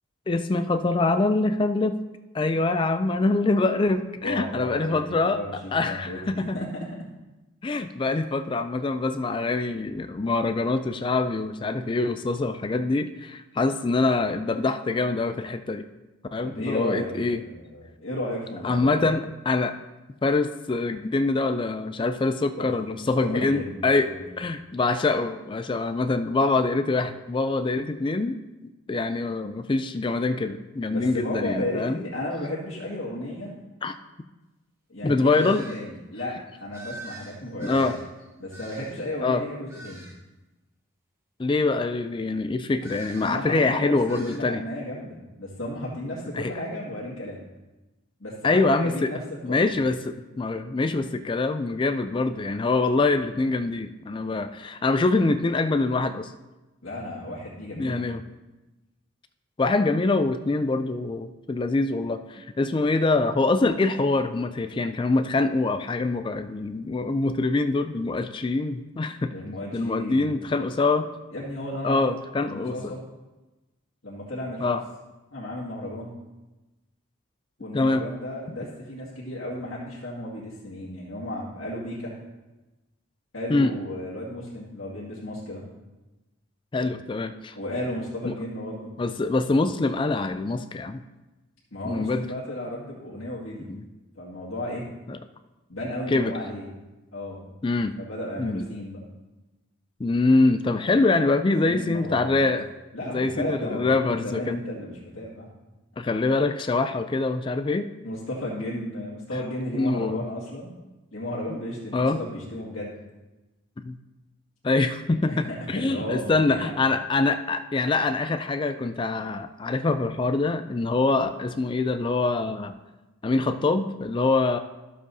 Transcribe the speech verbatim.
اسمي خطر على اللي خلفك، ايوه يا عم انا اللي بقرفك. يا انا نهار بقالي أسود، فتره لا مش الدرجة دي. بقالي فتره عامه بسمع اغاني مهرجانات وشعبي ومش عارف ايه وصاصه والحاجات دي. حاسس ان انا اتدردحت جامد قوي في الحته دي. فاهم اللي ليه هو بقيت طيب؟ ايه. ايه رأيك في الموضوع عامه ده؟ انا فارس الجن ده ولا مش عارف فارس سكر ولا مصطفى مصطفى الجن الجن. اي. بعشقه بعشقه عامه. بقعد دايرتي واحد بقعد دايرتي اتنين. يعني مفيش جمدان كده جامدين بس جدا هو يعني يا فاهم. ابني انا ما بحبش اي اغنية يعني ليها جزء بتفايرل. تاني. لا انا بسمع حاجات اه. مفيرالة، بس ما بحبش اي اغنية ليها اه. جزء تاني. ليه بقى ليه ليه؟ يعني ايه الفكرة يعني مع هم فكرة هي حاطين حلوة برضو ستوري بتاعت التانية. اغنية جامدة، بس هم حاطين نفس كل أهي- حاجة ومغيرين كلام. بس ايوه يا اغلب عم بس. الاغاني نفس ماشي القافية. بس. ما- ماشي بس الكلام جامد برضو يعني هو والله الاتنين جامدين انا ب... انا بشوف ان الاتنين اجمل من واحد اصلا. لا انا واحد دي جميلة. يعني واحد جميلة واتنين برضو في اللذيذ والله. اسمه ايه ده هو اصلا ايه الحوار هم يعني كانوا هم اتخانقوا او حاجة المغ... المطربين دول المؤشرين المؤدين المؤدين. اتخانقوا سوا. يا ابني هو ده اللي اه حصل في اتخانقوا س... صاصة لما طلع من اه الحبس. قام عامل مهرجان، والمهرجان تمام. ده دس فيه ناس كتير قوي، محدش فاهم هو بيدس مين. يعني هما قالوا بيكا، قالوا امم. الواد مسلم اللي هو بيلبس ماسك ده، حلو تمام. وقالوا مصطفى م- الجن برضه. بس بس مسلم قلع الماسك يا عم. ما هو من مسلم بدري. بقى طلع رد بأغنية وفيديو، فالموضوع ايه، بان قوي ان هو كبر. عليه. اه، امم. فبدأوا يعملوا سين بقى. امم طب حلو يعني بقى في زي سين بتاع واسمعوا الراب. لا زي خد سين بالك ده موجود، بس الرابرز انا وكده. انت اللي مش متابع. خلي بالك شواحة وكده ومش عارف ايه. مصطفى الجن مصطفى الجن ليه مهرجان و- اصلا، ليه مهرجان بيشتم فيه اه. صحاب بيشتموا بجد. ايوه. اه استنى يعني. انا انا يعني لا انا اخر حاجه كنت ع- عارفها في الحوار ده ان هو اسمه ايه ده اللي هو امين خطاب اللي هو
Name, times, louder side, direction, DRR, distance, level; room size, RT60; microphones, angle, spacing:
voice 1, 0.3-2.0 2.3-5.4 5.7-6.6 7.6-15.8 16.3-17.4 18.6-19.7 20.2-24.1 24.4-28.4 28.9-32.0 33.8-33.9 35.0-35.6 37.6-38.0 39.2-39.4 41.4-44.6 46.3-46.5 48.4-49.1 49.4-56.3 57.8-58.2 59.6-69.3 69.7-71.1 71.8-72.9 74.6-74.8 77.7-78.1 83.5-83.7 86.7-87.6 88.3-88.4 89.0-91.0 91.9-92.2 93.6-93.8 95.1-95.2 96.1-96.3 97.6-97.9 98.4-98.7 100.0-102.7 103.1-104.6 106.0-107.9 109.7-110.2 111.9-112.2 113.8-114.0 114.6-122.7 123.2-124.6, left 3 dB, 25° left, 10 dB, 0.3 m, -24 dB
voice 2, 4.2-6.2 6.5-6.9 16.4-17.1 17.4-19.1 22.6-22.7 23.0-23.8 24.0-24.2 30.9-33.5 34.9-38.0 38.4-40.1 43.1-47.4 48.2-49.2 49.5-49.6 56.8-58.0 69.3-70.3 71.3-72.1 72.4-73.0 74.0-74.8 75.3-76.2 77.6-82.1 83.3-85.7 87.5-88.9 91.7-93.7 94.2-94.9 95.7-96.7 97.1-97.5 98.0-99.0 101.6-102.4 102.9-105.5 108.0-110.8 111.1-113.0 115.3-116.9, left 1 dB, 80° left, -7 dB, 2.1 m, -34 dB
sound 1, 35.3-35.8 36.7-39.1 39.7-40.2 42.8-43.5 44.1-44.4, right 2 dB, 15° right, 0.9 m, -44 dB
13.5 x 7.4 x 2.7 m, 1.1 s
head